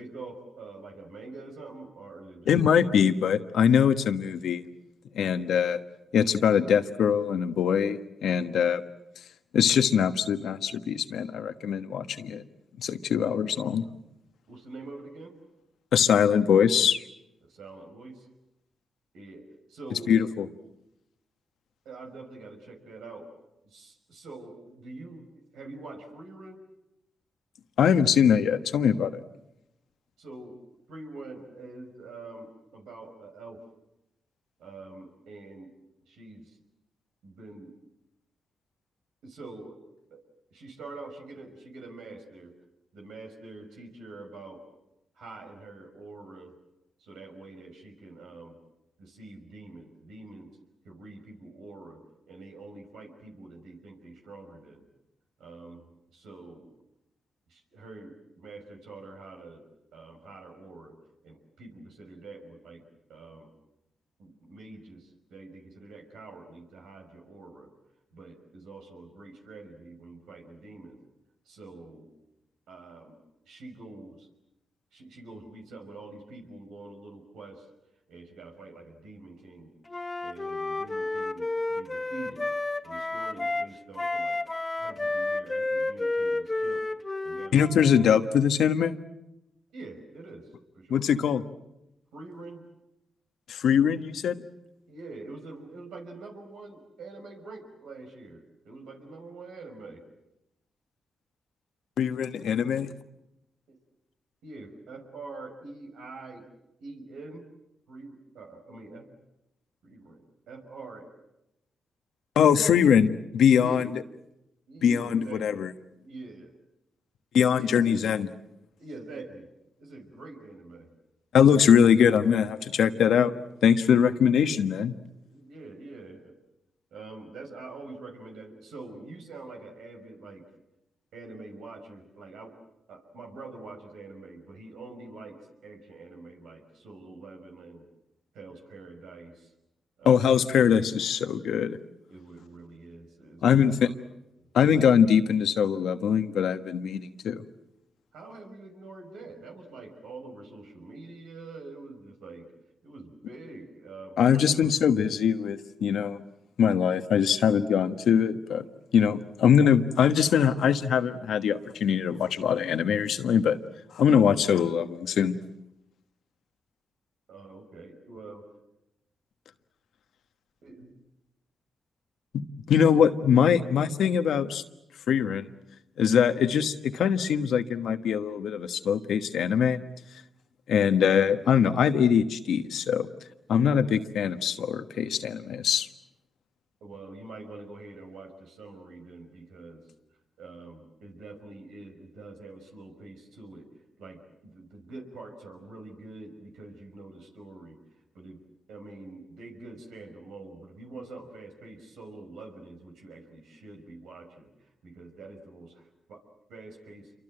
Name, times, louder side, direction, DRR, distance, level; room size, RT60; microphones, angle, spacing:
voice 1, 0.0-2.9 14.5-15.3 17.4-18.3 19.1-20.2 21.8-23.3 23.6-26.6 30.2-30.6 30.9-33.6 34.6-35.7 36.1-36.6 37.2-37.7 39.2-39.8 40.1-40.2 40.5-42.5 42.9-44.6 45.2-46.6 47.0-48.6 49.0-50.5 50.8-52.0 52.3-54.8 55.4-55.9 56.1-56.7 57.5-59.6 59.9-61.0 61.2-63.5 64.2-67.7 68.1-71.0 71.5-72.1 72.7-73.2 73.4-74.3 74.9-77.7 78.1-79.7 80.2-82.4 82.8-84.4 84.7-86.8 87.2-88.1 89.7-91.1 92.1-92.6 94.9-100.0 103.7-103.8 104.4-106.5 106.8-107.5 107.9-109.1 109.8-111.1 113.5-114.0 114.7-115.5 115.9-116.5 117.5-117.8 118.8-119.5 119.8-120.9 125.2-126.3 126.9-130.4 131.1-132.5 132.9-137.9 138.3-139.5 140.0-140.3 142.1-143.9 144.4-144.5 148.1-152.5 152.8-154.7 167.3-168.5 170.6-170.9 186.8-189.8 190.4-193.7 194.0-197.8 198.1-198.4 198.7-206.2 206.5-207.1, right 3 dB, 85° right, 2 dB, 5.6 m, -45 dB
voice 2, 2.5-4.6 5.1-5.8 6.1-8.8 9.5-12.4 12.8-13.8 15.9-17.0 20.1-20.5 27.8-29.2 87.5-88.9 90.9-91.4 93.5-94.4 102.0-102.9 112.3-114.0 114.8-115.7 117.3-118.3 121.3-123.3 123.6-125.0 140.0-141.8 143.4-143.9 144.5-147.4 154.2-156.2 156.6-158.6 158.9-163.6 163.9-165.3 172.3-172.4 172.7-174.6 175.1-175.5 176.0-179.8 180.7-183.1 183.5-185.9, left 8 dB, 80° left, 9 dB, 1.3 m, -22 dB
Wind instrument woodwind instrument, 79.9-83.7 84.0-88.1, left 2 dB, 25° left, 1.0 m, -31 dB
28.0 x 24.5 x 7.8 m, 0.89 s
supercardioid pair, 55°, 0 cm